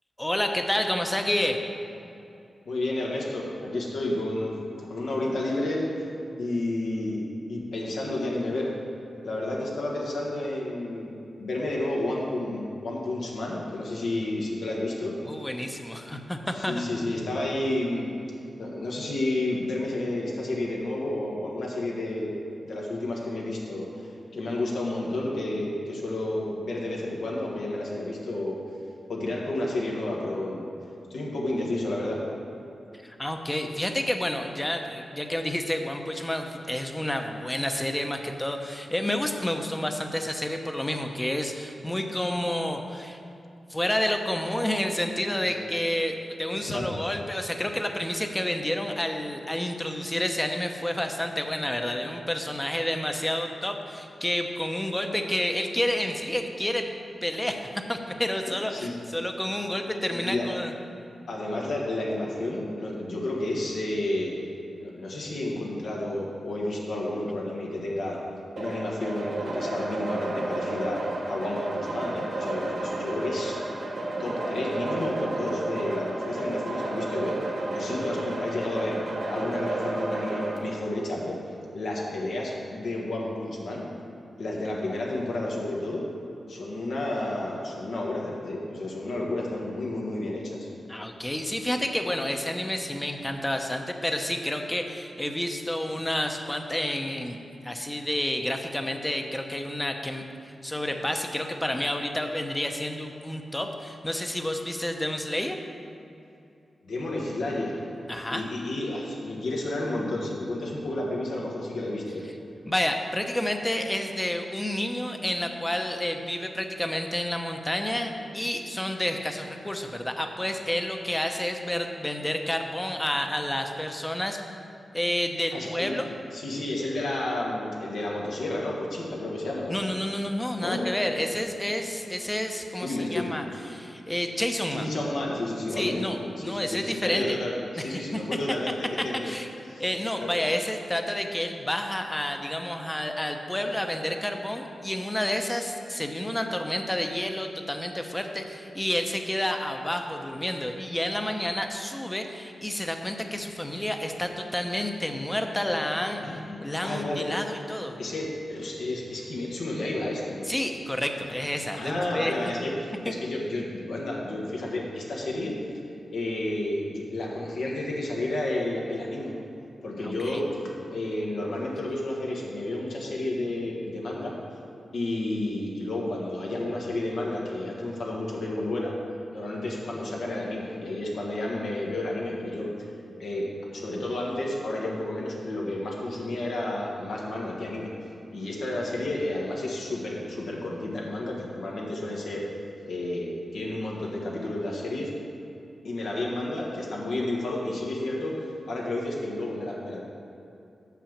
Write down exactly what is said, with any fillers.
Hola, ¿qué tal? ¿Cómo estás, Guille? Muy bien, Ernesto. Aquí estoy con, con una horita libre y, y pensando qué anime ver. La verdad que estaba pensando en verme de nuevo One, Pun- One Punch Man, que no sé si, si te lo has visto. Uh, buenísimo. Sí, sí, sí, estaba ahí. No, no sé si verme esta serie de nuevo o alguna serie de, de las últimas que me he visto que me han gustado un montón, que, que suelo ver de vez en cuando, aunque ya me las haya visto, o, o tirar por una serie nueva, pero estoy un poco indeciso, la verdad. Ah, ok. Fíjate que, bueno, ya, ya que dijiste One Punch Man es una buena serie más que todo. Eh, me gust- me gustó bastante esa serie por lo mismo, que es muy como fuera de lo común en el sentido de que de un solo Exacto. golpe, o sea, creo que la premisa que vendieron al, al introducir ese anime fue bastante buena, ¿verdad? Era un personaje demasiado top que con un golpe que él quiere, en sí, él quiere pelea, pero solo, Sí. solo con un golpe Y termina a- con... además la, la animación, no- yo creo que es, eh, no, no sé si he encontrado o he visto algún otro anime que tenga una animación que sea mínimamente parecida a One Punch Man, ¿eh? O sea, eso yo creo que es top tres mínimo o top dos de las mejores animaciones que he visto yo. No sé si tú has, has llegado a ver alguna animación de un anime mejor hecha, pero las peleas de One Punch Man, las de la primera temporada sobre todo, son una, son una obra de arte. O sea, son una locura, están muy, muy, muy bien hechas. Ah, ok. Sí, fíjate que bueno, ese anime sí me encanta bastante, pero sí creo que he visto unas cuantas en- así de gráficamente, creo que hay una que m- sobrepasa y creo que para mí ahorita vendría siendo un top. No sé si vos viste Demon Slayer. Demon Slayer. Y, Ajá. y, y, ay, me quiere sonar un montón. Si me cuentas un poco la premisa, a lo mejor sí que la he visto, ¿eh? Vaya, prácticamente es de un niño en la cual eh, vive prácticamente en la montaña y son de escasos recursos, ¿verdad? Ah, pues él lo que hace es ver- vender carbón a, a las personas eh, Ah, del es pueblo. el- sí, sí, es el de la, el de la motosierra, ¿no? Cochita, creo que se llama. No, no, no, no, no, no, nada que ¿No? ver. Ese es, es, ese es, ¿cómo Uy, me se estoy. llama? Eh, Jason Man. Chainsaw Man, sí, sí, sí, vale, Sí, vale. no, Sí, no, sí, ese sí, es sí, me acuerdo diferente. total. Sí, sí, sí, me acuerdo totalmente. Eh, no, vaya, ese trata de que él baja a, digamos, a- al pueblo a vender carbón y en una de esas se vino una tormenta de hielo totalmente fuerte y él se queda abajo durmiendo y ya en la mañana sube y se da cuenta que su familia está totalmente muerta, la han, Ah, la han vale, vale. mutilado y todo. Ese, pero es, es, es Kimetsu no Yaiba ese, ¿no? Sí, correcto, es esa, Demon Ah, vale, vale, es que, Slayer. es que yo, yo, anda, yo, fíjate, esta serie eh, yo la conocí antes de que saliera el, el anime, porque Ok. yo eh, normalmente lo que suelo hacer es, me veo muchas series de, de manga y, y luego cuando hay alguna serie de manga que ha triunfado mucho, que es muy buena, normalmente es cuando sacan el anime y ahí es cuando ya me veo el anime, pero yo, eh, sobre todo antes, ahora ya un poco menos, lo que más consumía era más manga que anime. Y esta serie eh, además es súper súper cortita el manga, que normalmente suelen ser, eh, tienen un montón de capítulos las series, y me la vi en manga, que está muy bien dibujado, y sí que es cierto, ahora que lo dices, que luego me la, me la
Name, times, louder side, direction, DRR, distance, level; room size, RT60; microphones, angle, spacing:
voice 1, 0.2-1.6 15.3-16.8 33.0-43.2 43.7-56.9 57.2-60.7 90.9-97.4 97.6-105.6 108.1-108.4 112.7-124.4 124.9-126.1 129.7-134.9 135.8-137.4 137.9-138.2 138.5-138.6 139.0-139.5 139.8-158.0 160.5-162.3 163.1-163.2 170.0-170.4, left 1 dB, 15° left, 4 dB, 0.7 m, -30 dB
voice 2, 2.6-5.9 6.4-7.2 7.5-8.7 9.2-11.1 11.4-15.1 16.5-18.1 18.6-22.3 22.6-28.6 29.1-30.7 31.1-32.2 45.4-45.5 46.5-46.9 58.4-58.9 60.2-60.4 61.3-64.3 64.8-68.2 68.6-71.0 71.3-73.6 74.2-77.3 77.7-79.0 79.3-81.4 81.7-83.9 84.4-86.0 86.5-90.7 106.8-107.8 108.3-112.2 125.5-125.9 126.3-129.8 130.6-130.8 132.8-133.3 134.7-139.4 139.7-139.8 140.2-140.3 156.2-157.3 158.0-160.5 161.7-165.5 166.1-169.3 169.8-174.3 174.9-178.9 179.3-182.7 183.2-183.4 183.7-187.9 188.3-192.4 192.8-195.1 195.8-200.0, left 1 dB, 85° left, -3 dB, 1.5 m, -31 dB
sound 1, 68.6-80.6, right 2 dB, 65° right, 1.5 m, -31 dB
6.3 x 5.8 x 7.2 m, 2.6 s
cardioid pair, 80°, 0 cm